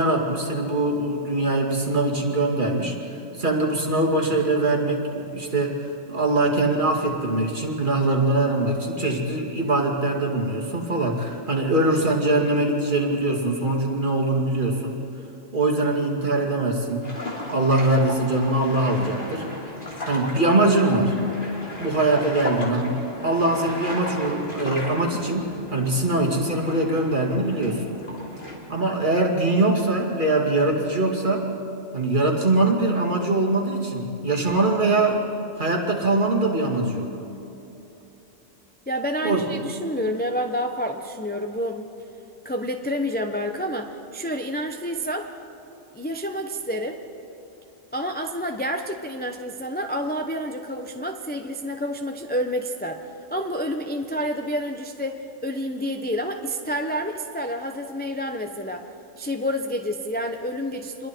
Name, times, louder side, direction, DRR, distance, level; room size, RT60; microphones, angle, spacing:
voice 1, 0.0-2.9 3.4-5.8 6.1-15.0 15.5-17.1 17.5-19.4 20.1-21.1 21.8-23.0 23.2-27.8 28.7-31.5 31.9-35.2 35.6-37.1 39.2-39.4, right 2 dB, 40° right, -1 dB, 2.6 m, -22 dB
sound 1, 17.0-28.6, left 1 dB, 45° left, 3.2 m, -35 dB
voice 2, 38.9-41.9 42.4-45.3 45.9-47.0 47.9-53.0 53.3-55.2 55.4-58.8 59.2-61.1, equal, 10° left, 4 dB, 0.7 m, -29 dB
28.0 x 21.5 x 4.5 m, 2.9 s
omnidirectional pair, 1.3 m